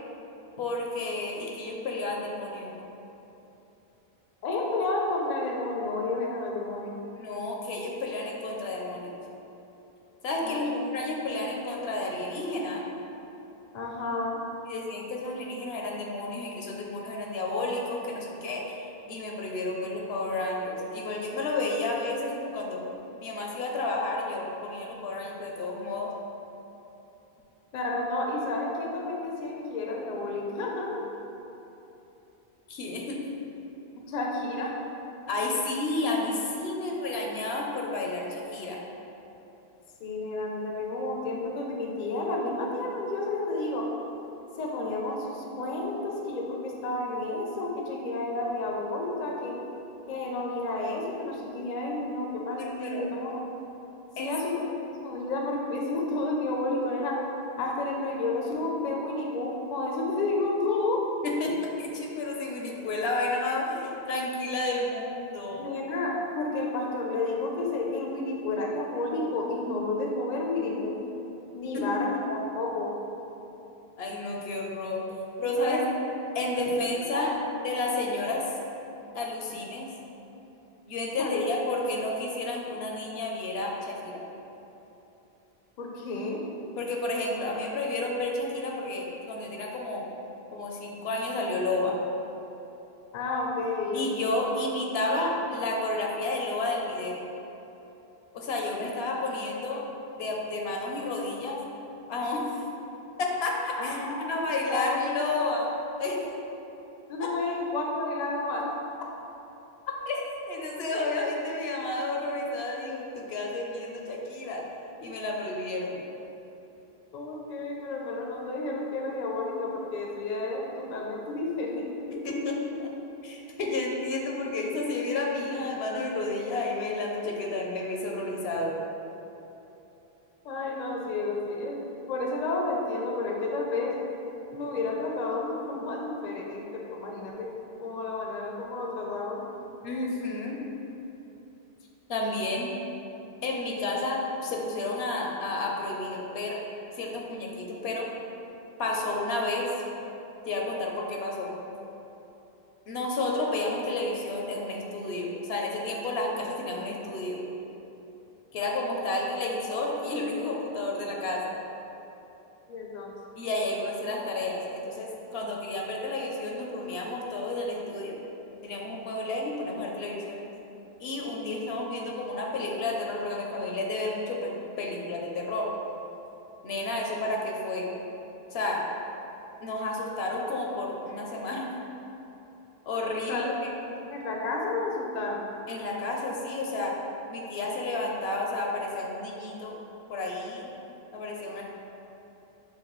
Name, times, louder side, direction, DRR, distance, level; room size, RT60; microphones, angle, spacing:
voice 1, 0.6-2.8 7.2-9.1 10.2-12.8 14.7-22.8 23.2-26.1 32.7-33.2 35.3-38.8 52.6-53.1 54.2-54.3 61.2-65.8 71.7-71.8 74.0-75.0 75.4-75.8 76.3-77.3 77.6-78.4 79.1-79.9 80.9-84.2 86.8-90.1 90.5-92.0 93.9-97.2 98.3-99.8 100.2-101.6 102.1-102.4 103.2-104.0 104.3-105.7 106.0-106.2 107.2-107.3 109.9-114.6 115.0-116.0 122.2-122.9 123.2-128.7 139.8-140.6 142.1-142.7 143.4-146.6 146.9-148.1 148.8-149.7 150.5-151.5 152.9-157.4 158.5-161.5 163.4-168.2 168.6-170.4 171.0-175.7 176.6-177.9 178.5-178.8 179.6-181.6 182.9-183.7 185.7-186.9 187.3-189.8 190.1-190.7 191.1-191.6, left 2 dB, 80° left, -1 dB, 0.9 m, -31 dB
voice 2, 4.4-7.0 10.4-10.6 13.7-14.4 27.7-31.0 34.1-34.7 40.0-43.9 44.6-49.6 50.1-53.5 54.2-54.7 55.0-57.2 57.6-61.0 65.6-71.0 71.5-72.9 75.4-75.8 76.6-76.7 77.0-77.3 77.7-77.8 81.2-81.4 85.8-86.4 93.1-94.4 103.8-105.0 107.1-108.7 117.1-122.2 130.4-131.8 132.1-134.0 134.5-137.5 137.8-139.4 162.7-163.1 183.3-183.4 184.0-185.4, left 2 dB, 55° left, -1 dB, 0.6 m, -31 dB
6.7 x 2.2 x 3.0 m, 3.0 s
omnidirectional pair, 1.0 m